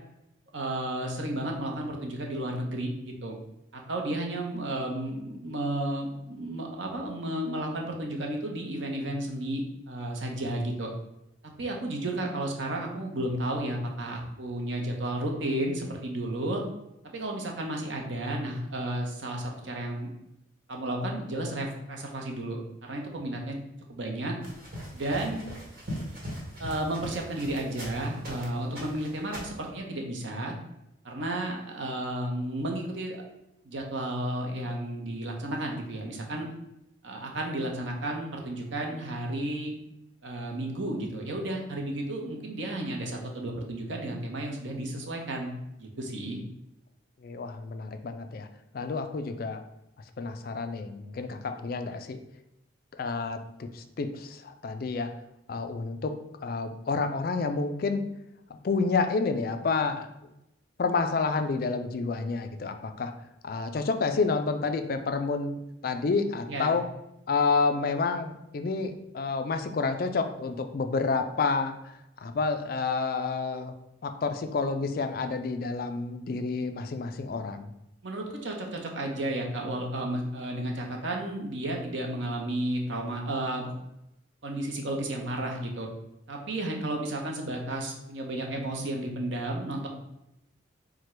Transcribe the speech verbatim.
eee, sering banget melakukan pertunjukan di luar negeri gitu, atau dia hanya, mmm, me me apa, me melakukan pertunjukan itu di event-event seni, eee, saja gitu. Tapi aku jujur Kak, kalau sekarang aku belum tahu ya apakah aku punya jadwal rutin seperti dulu, tapi kalau misalkan masih ada, nah, eee, salah satu cara yang kamu lakukan jelas ref reservasi dulu, karena itu peminatnya cukup banyak dan Eee, mempersiapkan diri aja, eee, untuk memilih tema sepertinya tidak bisa, karena, eee, mengikuti jadwal yang dilaksanakan gitu ya. Misalkan, eee, akan dilaksanakan pertunjukan hari, eee, Minggu gitu, ya udah hari Minggu itu mungkin dia hanya ada satu atau dua pertunjukan dengan tema yang sudah disesuaikan, gitu sih. Oke, wah menarik banget ya. Lalu aku juga masih penasaran nih, mungkin Kakak punya nggak sih, eee, tips-tips tadi ya, eee, untuk, eee, orang-orang yang mungkin punya ini nih, apa, permasalahan di dalam jiwanya gitu. Apakah, eee, cocok nggak sih nonton tadi Peppermint tadi atau, Ya. eee, memang ini, eee, masih kurang cocok untuk beberapa apa, eee, faktor psikologis yang ada di dalam diri masing-masing orang? Menurutku cocok-cocok aja ya Kak, wal eee, men eee, dengan catatan dia tidak mengalami trauma eee, kondisi psikologis yang parah gitu. Tapi han kalau misalkan sebatas punya banyak emosi yang dipendam, nonton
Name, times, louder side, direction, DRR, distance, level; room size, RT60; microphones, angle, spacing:
voice 1, 0.5-3.4 3.7-10.9 11.4-16.6 17.0-20.1 20.7-23.6 23.9-24.3 24.9-25.4 26.6-30.5 31.0-33.2 33.6-36.5 37.0-39.7 40.2-45.5 45.8-46.4 66.5-66.7 78.0-83.7 84.4-85.9 86.3-89.9, right 1 dB, 70° right, 1 dB, 0.8 m, -32 dB
sound 1, 24.4-28.5 28.8-29.6, equal, 45° right, 1.1 m, -39 dB
voice 2, 47.2-48.5 48.7-49.6 50.2-52.2 53.0-55.1 55.5-56.1 56.4-58.0 58.6-60.1 60.8-63.1 63.4-66.8 67.3-71.8 72.2-73.7 74.0-77.7, left 4 dB, 50° left, 7 dB, 0.3 m, -29 dB
4.7 x 2.2 x 4.4 m, 0.87 s
head